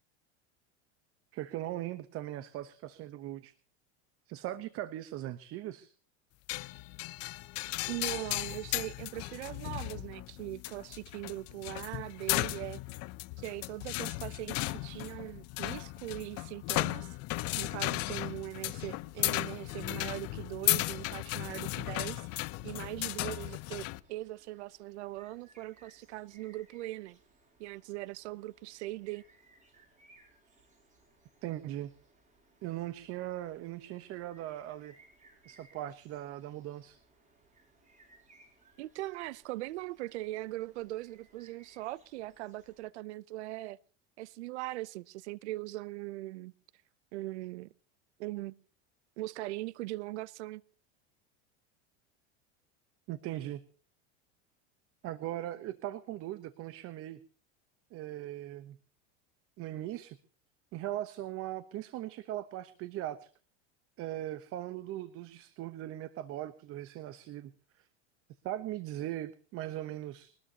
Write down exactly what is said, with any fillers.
Pior que eu não lembro também as classificações do Gold. Você sabe de cabeça as antigas? Não, eu sei, eu prefiro as novas, né? Que classifica em grupo A, B e E. Que aí todos aqueles pacientes que tinham risco e sintomas, no caso tem um M R C, M R C maior do que dois e um empate maior do que dez, e mais de duas exacerbações ao ano foram classificados no grupo E, né? E antes era só o grupo C e D. Entendi. Eu não tinha, eu não tinha chegado a, a ler essa parte da, da mudança. Então, é, ficou bem bom, porque aí agrupa dois grupos em um só, que acaba que o tratamento é, é similar, assim. Você sempre usa um, um, um muscarínico de longa ação. Entendi. Agora, eu estava com dúvida quando eu chamei é, no início, em relação a principalmente aquela parte pediátrica, é, falando do- dos distúrbios ali metabólicos do recém-nascido. Você sabe me dizer mais ou menos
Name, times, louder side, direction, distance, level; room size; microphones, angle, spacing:
voice 1, 1.3-3.5 4.3-5.9 31.4-31.9 32.6-35.0 35.5-37.0 53.1-53.6 55.0-57.2 57.9-58.8 59.6-60.2 60.7-63.3 64.0-67.5 67.8-67.9 68.4-70.4, right 13 dB, 40° right, 1.0 m, -39 dB
sound 1, 6.5-24.0, left 20 dB, 45° left, 0.7 m, -35 dB
voice 2, 7.9-12.8 13.4-17.2 17.5-27.2 27.6-29.2 38.8-43.8 44.2-46.5 47.1-47.7 48.2-48.5 49.2-50.6, right 18 dB, 85° right, 0.7 m, -40 dB
sound 2, 23.2-42.9, right 2 dB, 20° right, 6.6 m, -65 dB
23.0 x 19.5 x 2.9 m
supercardioid pair, 135°, 33 cm